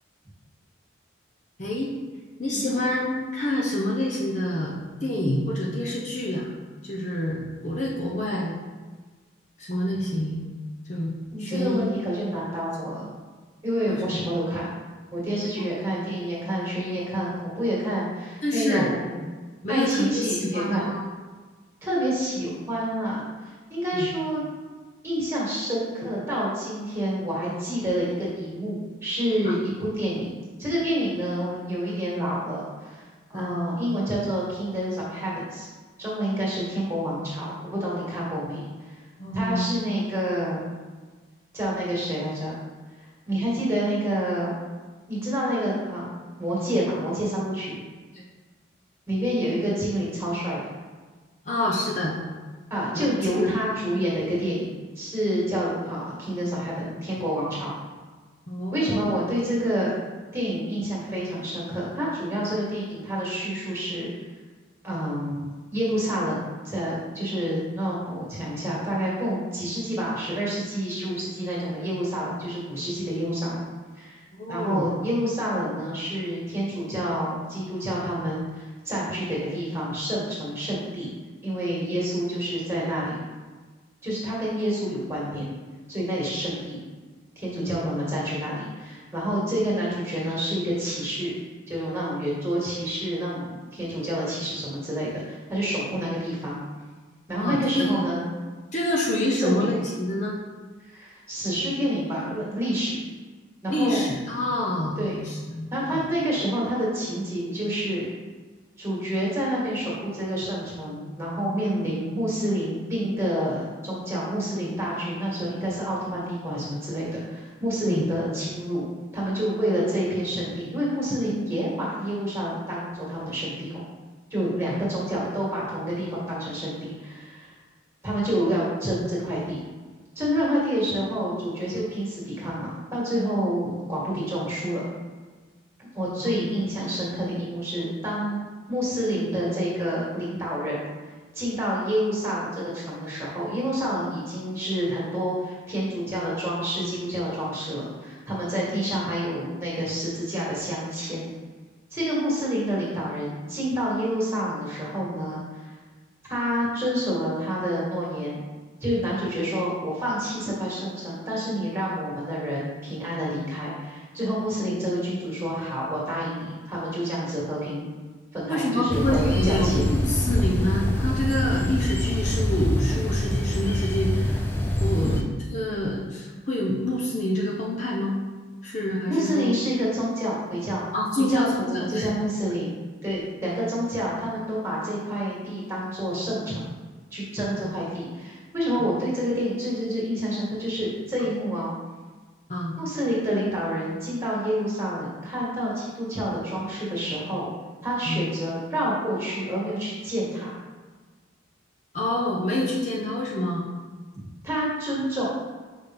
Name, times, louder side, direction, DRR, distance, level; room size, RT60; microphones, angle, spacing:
voice 1, 1.6-2.0 2.4-6.5 6.8-8.6 9.6-10.4 10.8-11.1 11.4-11.8 13.9-14.2 18.4-18.9 19.6-21.0 23.9-24.1 29.4-29.5 33.3-33.6 39.2-39.7 48.1-48.2 51.4-52.2 52.9-53.5 58.5-59.1 74.3-74.9 87.6-87.9 97.4-98.0 98.7-100.4 103.7-106.0 117.9-118.0 136.2-136.5 168.5-174.5 174.8-178.1 178.6-179.5 180.9-182.1 192.5-192.7 198.1-198.2 201.9-203.6, left 1 dB, 35° left, -4 dB, 0.8 m, -27 dB
voice 2, 11.3-13.1 13.6-14.7 15.1-19.2 19.7-20.9 21.8-24.4 25.0-29.5 29.8-33.0 33.3-35.7 36.0-39.0 39.3-40.8 41.5-42.6 43.3-44.5 45.1-46.1 46.4-47.8 49.1-50.6 52.7-57.7 58.7-59.9 60.3-64.1 64.8-73.7 73.9-74.2 74.5-81.1 81.4-83.2 84.0-85.5 85.9-86.8 87.4-91.3 91.7-96.6 97.3-98.3 99.4-99.7 100.8-103.0 103.6-104.0 105.0-105.2 105.7-108.1 108.8-118.9 119.1-123.9 124.3-127.5 128.0-129.6 130.2-134.8 135.8-140.9 141.3-151.3 151.9-155.7 156.3-158.4 158.8-167.9 168.3-169.9 175.0-175.2 179.1-180.8 181.3-182.7 183.0-186.7 187.1-191.7 192.8-197.5 197.8-200.5 204.4-205.3, equal, 15° right, -6 dB, 1.9 m, -28 dB
sound 1, 168.9-175.2, left 1 dB, 10° left, 0.4 m, -25 dB
6.2 x 5.3 x 3.6 m, 1.3 s
head